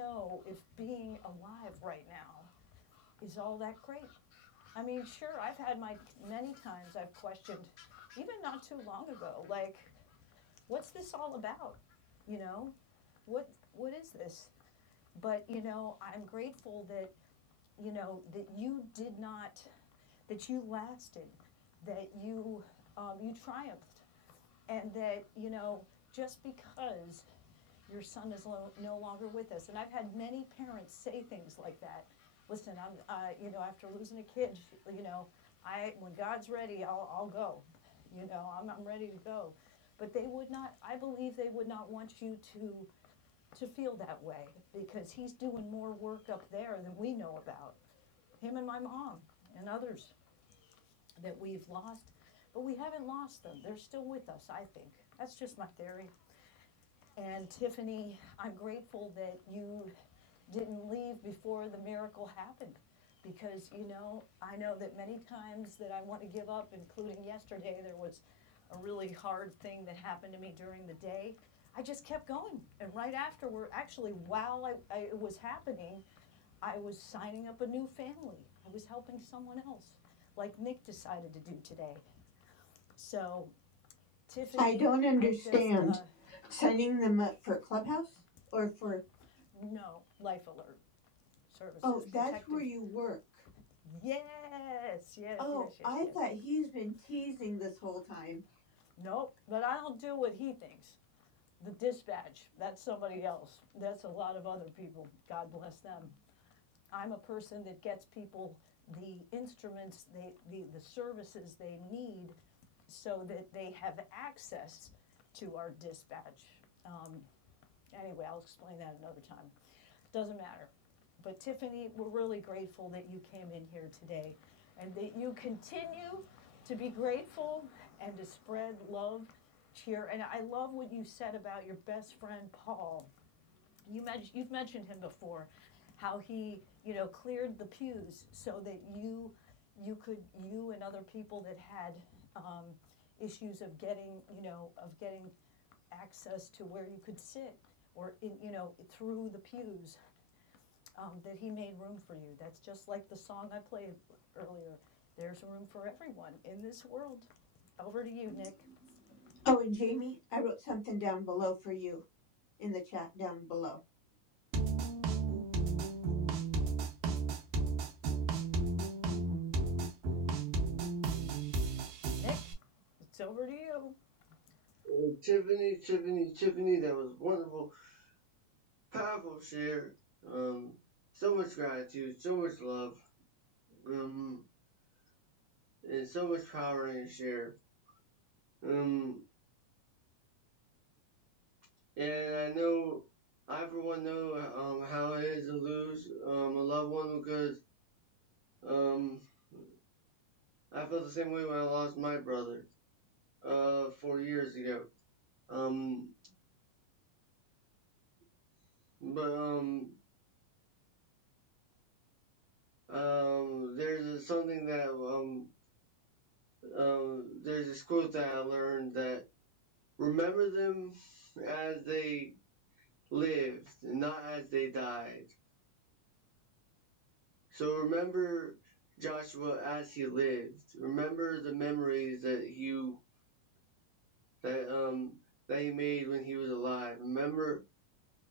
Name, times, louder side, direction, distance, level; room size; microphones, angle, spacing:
voice 1, 0.0-11.8 12.3-12.7 13.3-13.4 13.7-14.5 14.8-14.9 15.2-17.3 17.8-21.5 21.8-43.1 43.5-48.1 48.3-50.1 50.5-50.8 51.2-56.7 57.0-83.5 84.3-84.9 85.2-86.0 89.5-90.8 91.5-91.8 92.3-92.6 93.8-96.2 99.0-101.0 101.6-106.1 106.9-108.6 108.9-112.3 112.9-114.9 115.3-117.4 117.9-120.7 121.2-145.3 145.9-147.5 148.0-150.1 150.5-150.6 150.9-154.0 154.3-154.8 155.2-157.2 157.8-158.5 172.2-172.4 173.1-173.9 174.3-174.6, left 8 dB, 80° left, 2.2 m, -44 dB
voice 2, 84.6-86.0 86.4-88.1 88.5-89.0 91.8-93.2 95.4-98.4 158.3-158.4 159.1-162.0 162.6-163.8, left 2 dB, 65° left, 1.7 m, -33 dB
sound 1, 164.5-172.5, right 3 dB, 90° right, 2.5 m, -34 dB
voice 3, 174.8-178.0 178.9-179.9 180.2-180.8 181.1-183.0 183.8-184.4 185.8-187.5 188.6-189.2 192.0-193.0 193.5-197.6 198.6-199.2 199.5-199.6 200.7-202.6 203.4-204.8 205.5-206.1 209.0-209.9 212.9-215.5 216.6-219.2 220.0-222.4 223.1-225.2 227.5-228.5 229.0-233.0 234.4-235.2 235.5-237.6, right 3 dB, 70° right, 1.2 m, -35 dB
5.4 x 2.4 x 2.3 m
omnidirectional pair, 3.7 m